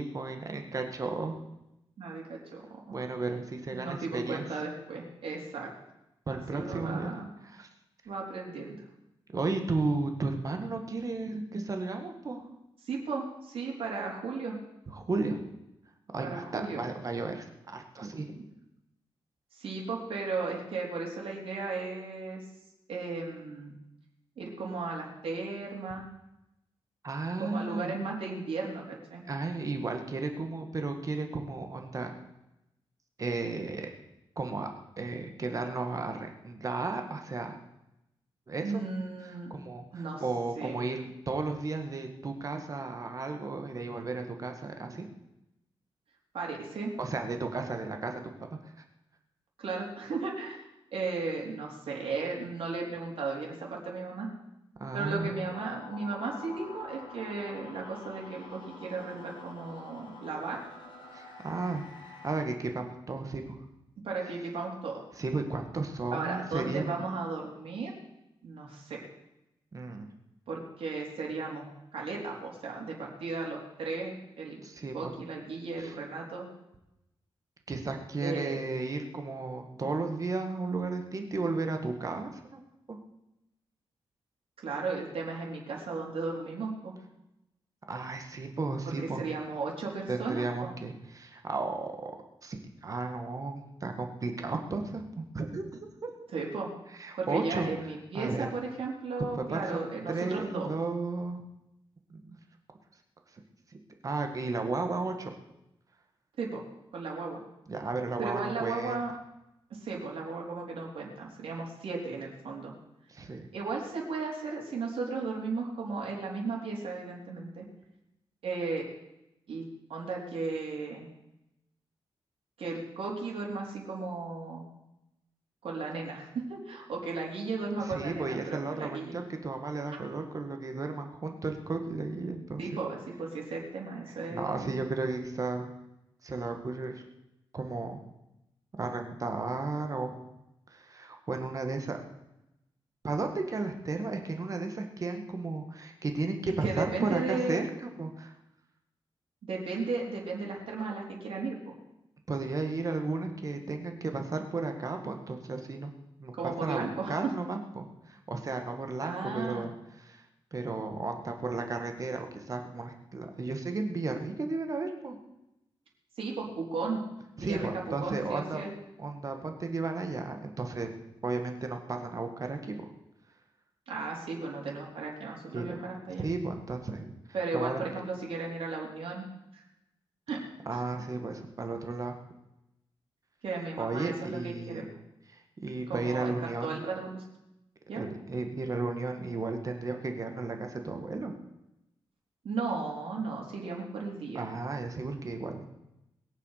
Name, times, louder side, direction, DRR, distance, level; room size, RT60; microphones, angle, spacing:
voice 1, 0.0-1.4 2.9-4.5 6.3-7.1 7.4-7.7 9.3-12.5 14.9-15.4 16.1-17.5 17.7-18.5 27.0-28.0 29.3-32.1 33.2-33.9 34.4-34.7 35.0-37.6 38.5-38.8 39.3-45.1 47.0-48.2 54.8-55.3 61.1-63.6 65.1-67.1 69.7-70.1 74.6-75.1 75.8-76.0 77.7-82.6 82.9-83.0 87.9-89.3 90.1-92.2 92.4-96.1 96.9-97.7 98.1-98.5 99.3-101.4 102.1-102.4 104.0-105.3 107.7-109.0 113.1-113.5 127.8-132.6 134.1-135.7 136.2-137.0 137.5-138.0 138.8-140.2 140.7-142.0 143.0-148.3 152.3-155.9 156.2-159.7 160.0-160.3 160.5-165.2 167.4-168.6 169.0-170.9 171.2-172.7 175.5-175.8 176.2-177.1 177.5-177.9 180.7-182.2 183.8-184.8 185.3-186.8 188.0-191.4 194.3-195.7, right 3 dB, 35° right, 5 dB, 1.9 m, -34 dB
voice 2, 2.0-3.0 3.7-5.7 6.3-7.3 8.1-8.8 12.8-14.6 16.2-16.8 19.6-22.4 22.9-23.7 24.4-26.0 27.4-29.3 38.6-39.5 39.9-40.2 40.6-40.8 46.3-46.9 49.6-50.6 50.9-54.3 54.9-60.6 64.0-65.0 66.1-67.9 68.4-69.0 70.5-74.6 74.9-76.5 78.2-78.6 79.8-79.9 84.6-87.0 89.0-90.7 96.3-96.7 97.2-100.7 106.4-106.6 106.9-107.4 108.2-109.1 109.7-112.7 113.5-117.7 118.4-118.8 119.5-121.1 122.6-124.6 125.6-129.1 132.6-134.7 146.6-147.6 149.4-151.7 156.3-157.3 159.0-159.7 166.2-167.0 167.4-168.7 173.9-176.3 177.3-179.3 179.5-179.6 180.3-180.4 180.7-180.8 183.4-184.8 185.9-187.2 187.9-188.0 192.4-194.5, right 4 dB, 80° right, -2 dB, 3.9 m, -35 dB
sound 1, 55.1-62.4, left 3 dB, 60° left, 4.1 m, -47 dB
21.5 x 7.5 x 6.7 m, 0.88 s
wide cardioid pair, 140°, 9 cm